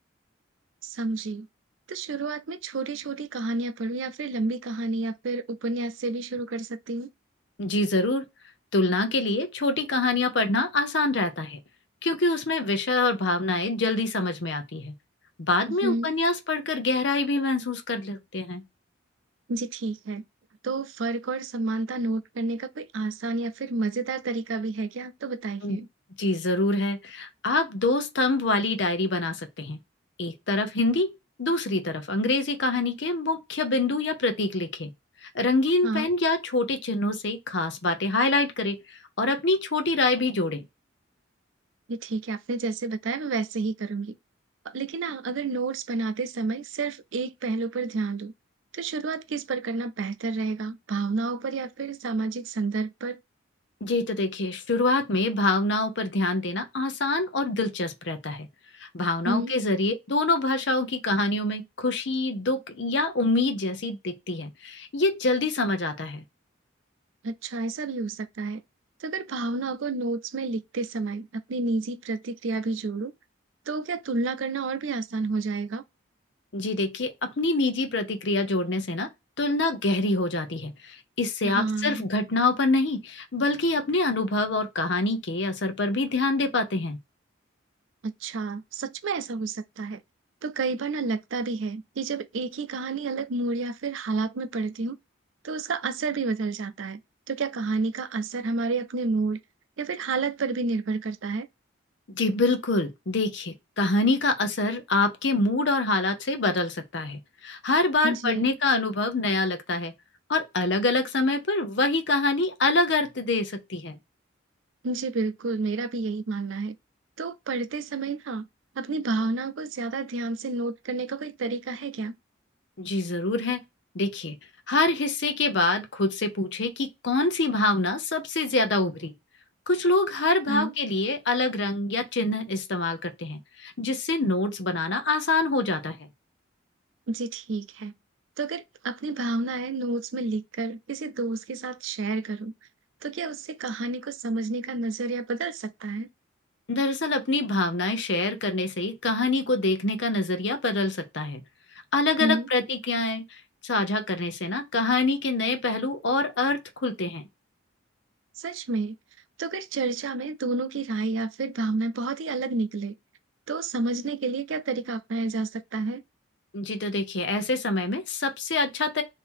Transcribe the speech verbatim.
समझी। तो शुरुआत में छोटी-छोटी कहानियाँ पढूँ या फिर लंबी कहानी या फिर उपन्यास से भी शुरू कर सकती हूँ? जी जरूर। तुलना के लिए छोटी कहानियां पढ़ना आसान रहता है, क्योंकि उसमें विषय और भावनाएं जल्दी समझ में आती है। बाद में हुँ, उपन्यास पढ़कर गहराई भी महसूस कर सकते हैं। जी ठीक है। तो फ़र्क और समानता नोट करने का कोई आसान या फिर मज़ेदार तरीका भी है क्या? तो बताइए। जी जरूर है। आप दो स्तंभ वाली डायरी बना सकते हैं। एक तरफ हिंदी, दूसरी तरफ अंग्रेजी कहानी के मुख्य बिंदु या प्रतीक लिखें। रंगीन हाँ, पेन या छोटे चिन्हों से खास बातें हाईलाइट करें और अपनी छोटी राय भी जोड़ें। ये ठीक है, आपने जैसे बताया मैं वैसे ही करूँगी। अ, लेकिन ना अगर नोट्स बनाते समय सिर्फ़ एक पहलू पर ध्यान दूँ, तो शुरुआत किस पर करना बेहतर रहेगा? भावनाओं पर या फिर सामाजिक संदर्भ पर? जी तो देखिए, शुरुआत में भावनाओं पर ध्यान देना आसान और दिलचस्प रहता है। भावनाओं हुँ, के जरिए दोनों भाषाओं की कहानियों में खुशी, दुख या उम्मीद जैसी दिखती है। ये जल्दी समझ आता है। अच्छा ऐसा भी हो सकता है। तो अगर भावनाओं को नोट्स में लिखते समय अपनी निजी प्रतिक्रिया भी जोड़ूँ, तो क्या तुलना करना और भी आसान हो जाएगा? जी देखिए, अपनी निजी प्रतिक्रिया जोड़ने से ना तुलना गहरी हो जाती है। इससे आप सिर्फ हाँ, घटनाओं पर नहीं, बल्कि अपने अनुभव और कहानी के असर पर भी ध्यान दे पाते हैं। अच्छा, सच में ऐसा हो सकता है। तो कई बार ना लगता भी है कि जब एक ही कहानी अलग मूड या फिर हालात में पढ़ती हूँ, तो उसका असर भी बदल जाता है। तो क्या कहानी का असर हमारे अपने मूड या फिर हालत पर भी निर्भर करता है? जी बिल्कुल। देखिए, कहानी का असर आपके मूड और हालात से बदल सकता है। हर बार जी, पढ़ने का अनुभव नया लगता है और अलग-अलग समय पर वही कहानी अलग अर्थ दे सकती है। जी बिल्कुल, मेरा भी यही मानना है। तो पढ़ते समय ना अपनी भावनाओं को ज़्यादा ध्यान से नोट करने का कोई तरीका है क्या? जी ज़रूर है। देखिए, हर हिस्से के बाद खुद से पूछे कि कौन सी भावना सबसे ज्यादा उभरी। कुछ लोग हर भाव हाँ, के लिए अलग रंग या चिन्ह इस्तेमाल करते हैं, जिससे नोट्स बनाना आसान हो जाता है। जी ठीक है। तो अगर अपनी भावनाएँ नोट्स में लिखकर किसी दोस्त के साथ शेयर करूँ, तो क्या उससे कहानी को समझने का नज़रिया बदल सकता है? दरअसल अपनी भावनाएं शेयर करने से कहानी को देखने का नजरिया बदल सकता है। अलग-अलग हुँ, प्रतिक्रियाएं साझा करने से ना कहानी के नए पहलू और अर्थ खुलते हैं। सच में? तो अगर चर्चा में दोनों की राय या फिर भावनाएँ बहुत ही अलग निकले, तो समझने के लिए क्या तरीका अपनाया जा सकता है? जी तो देखिए, ऐसे समय में सबसे अच्छा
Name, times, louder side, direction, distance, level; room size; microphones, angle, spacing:
voice 1, 0.8-1.5 1.9-7.1 15.7-16.1 19.5-20.2 20.6-25.9 35.8-36.1 41.9-44.2 44.6-48.3 48.7-53.2 59.2-59.5 67.2-68.6 69.0-73.1 73.7-75.8 81.4-82.0 88.0-90.0 90.4-95.0 95.4-97.0 97.3-99.4 99.8-101.5 108.0-108.5 114.8-116.7 117.2-118.5 118.8-122.2 130.5-130.7 137.1-137.9 138.4-142.5 143.0-146.1 152.2-152.5 158.4-158.9 159.4-162.9 163.5-166.0, right 3 dB, 80° right, 0.5 m, -30 dB
voice 2, 7.6-8.2 8.7-11.6 12.0-14.9 15.4-18.6 25.6-25.8 26.2-29.8 30.2-31.1 31.4-34.9 35.2-38.8 39.2-40.6 53.8-58.5 58.8-66.2 76.5-79.1 79.4-87.0 102.1-109.9 110.3-114.0 122.8-123.6 123.9-124.4 124.7-129.1 129.7-136.0 146.7-151.4 151.9-153.2 153.6-157.2 166.5-169.0, left 2 dB, 65° left, 0.7 m, -25 dB
3.7 x 2.8 x 4.4 m
head